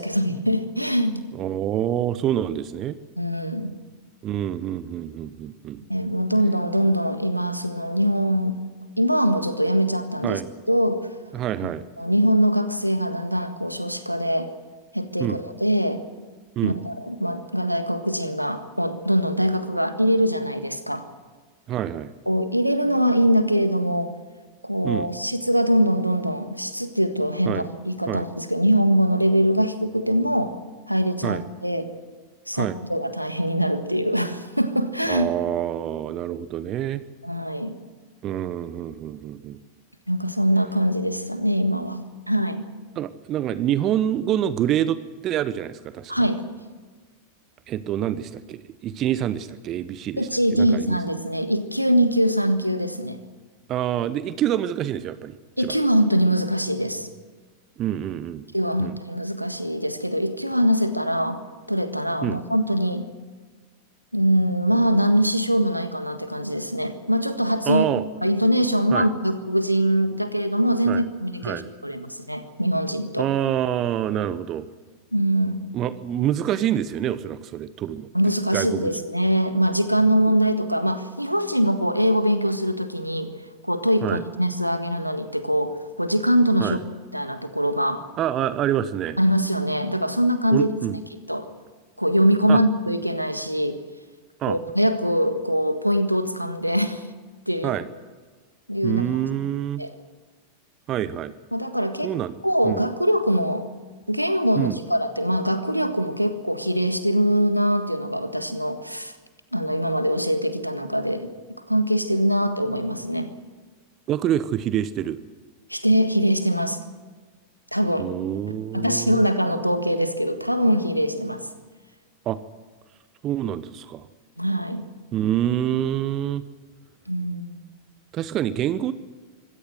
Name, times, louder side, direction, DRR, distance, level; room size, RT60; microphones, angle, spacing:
voice 1, 0.0-1.2 3.2-3.7 5.9-8.6 9.0-10.4 10.7-11.1 11.6-14.5 14.9-16.0 16.6-21.0 22.3-24.1 24.6-30.5 30.9-31.9 32.5-35.3 37.2-37.7 40.1-42.0 42.3-42.6 46.1-46.4 50.2-53.2 55.6-57.1 58.5-61.4 61.7-63.0 64.1-67.9 68.2-73.3 75.1-75.6 78.1-83.3 83.6-86.8 87.1-88.1 89.2-90.7 91.3-91.5 92.0-93.8 94.5-97.0 97.5-97.8 98.7-99.1 99.8-99.9 101.5-102.1 102.4-103.7 104.1-109.1 109.5-111.3 111.7-113.3 115.7-116.8 117.7-118.1 118.5-121.5 124.4-124.8 127.1-127.7, equal, 90° right, 10 dB, 1.6 m, -23 dB
voice 2, 1.3-3.0 4.2-5.8 10.2-10.5 11.3-11.8 15.2-15.4 16.6-16.8 21.7-22.1 24.8-25.1 27.5-27.7 28.1-28.3 31.2-31.4 32.5-32.8 35.1-37.0 38.2-39.6 43.0-46.1 47.7-51.0 53.7-55.7 57.8-58.4 58.8-59.0 62.2-62.4 67.7-68.0 68.9-69.1 70.9-71.0 71.4-71.7 73.2-74.7 75.7-78.1 78.5-78.9 84.0-84.2 86.6-86.8 88.2-89.2 90.5-91.0 92.5-92.6 94.4-94.6 97.6-97.8 98.8-99.8 100.9-101.3 102.0-102.3 102.6-102.9 104.6-104.8 114.1-115.2 118.0-119.2 122.2-122.4 123.2-124.1 125.1-126.4 128.1-128.9, right 11 dB, 35° right, 15 dB, 0.9 m, -26 dB
24.0 x 17.0 x 7.8 m, 1.4 s
figure-of-eight pair, 90°, 0 cm